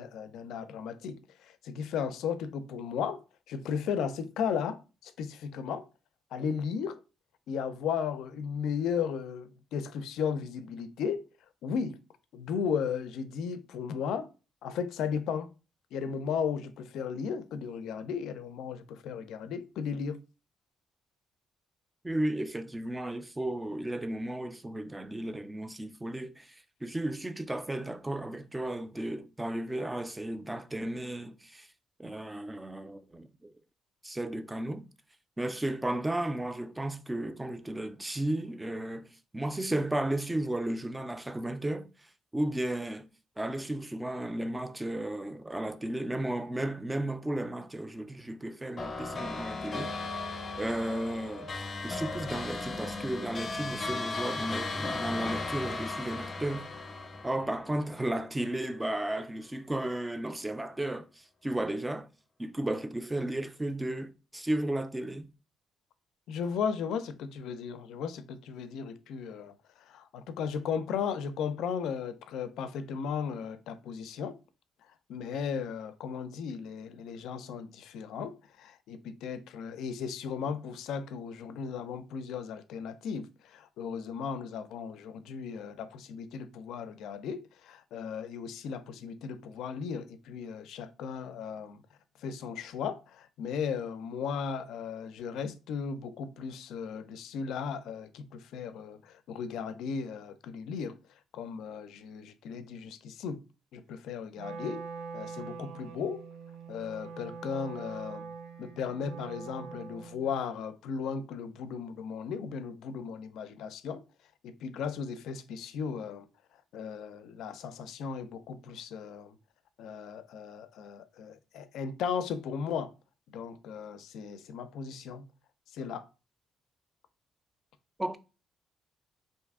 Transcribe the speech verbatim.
euh, d'un art dramatique. Ce qui fait en sorte que pour moi, je préfère dans ce cas-là, spécifiquement, aller lire et avoir une meilleure euh, description, visibilité. Oui, d'où euh, j'ai dit, pour moi, en fait, ça dépend. Il y a des moments où je préfère lire que de regarder, il y a des moments où je préfère regarder que de lire. Oui, oui, effectivement, il faut, il y a des moments où il faut regarder, il y a des moments où il faut lire. Je suis, je suis tout à fait d'accord avec toi de, d'arriver à essayer d'alterner euh, ces deux canaux. Mais cependant, moi, je pense que, comme je te l'ai dit, euh, moi, si c'est pas aller suivre le journal à chaque vingt heures, ou bien aller suivre souvent les matchs euh, à la télé, même, en- même, même pour les matchs aujourd'hui, je préfère mon P C à la télé. Euh, je suis plus dans la lecture parce que la lecture me fait me voir dans, dans la lecture, je suis un acteur. Alors, par contre, la télé, bah, je suis comme un observateur, tu vois déjà. Du coup, bah, je préfère lire que de suivre la télé. Je vois, je vois ce que tu veux dire. Je vois ce que tu veux dire. Et puis, euh, en tout cas, je comprends, je comprends euh, très parfaitement euh, ta position. Mais euh, comme on dit, les, les gens sont différents. Et peut-être, euh, et c'est sûrement pour ça qu'aujourd'hui, nous avons plusieurs alternatives. Heureusement, nous avons aujourd'hui euh, la possibilité de pouvoir regarder euh, et aussi la possibilité de pouvoir lire. Et puis, euh, chacun euh, fait son choix. Mais euh, moi, euh, je reste beaucoup plus euh, de ceux-là euh, qui préfèrent euh, regarder euh, que de lire, comme euh, je, je te l'ai dit jusqu'ici. Je préfère regarder, euh, c'est beaucoup plus beau. Euh, quelqu'un euh, me permet par exemple de voir euh, plus loin que le bout de, mon de mon nez ou bien le bout de mon imagination. Et puis grâce aux effets spéciaux, euh, euh, la sensation est beaucoup plus euh, euh, euh, euh, euh, intense pour moi. Donc euh, c'est, c'est ma position. C'est là. Ok.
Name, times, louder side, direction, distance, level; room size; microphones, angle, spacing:
voice 1, 0.0-3.2 3.5-5.9 6.3-7.0 7.5-11.2 11.6-12.0 12.3-14.3 14.6-15.5 15.9-20.2 66.3-69.6 69.9-74.4 75.1-91.8 92.2-101.0 101.3-103.4 103.7-104.8 105.1-106.2 106.7-108.3 108.6-114.0 114.4-116.3 116.7-119.4 119.8-122.9 123.3-125.2 125.7-126.0, left 6 dB, 85° left, 0.4 m, -36 dB
voice 2, 22.0-31.7 32.0-33.5 34.0-34.9 35.4-43.1 43.4-50.0 50.6-56.7 57.2-62.1 62.4-65.3 128.0-128.2, right 1 dB, 15° right, 0.4 m, -34 dB
sound 1, 48.8-58.4, left 3 dB, 35° left, 0.6 m, -36 dB
Wind instrument woodwind instrument, 104.3-110.3, right 5 dB, 85° right, 0.4 m, -43 dB
2.6 x 2.4 x 3.5 m
cardioid pair, 90°, 0 cm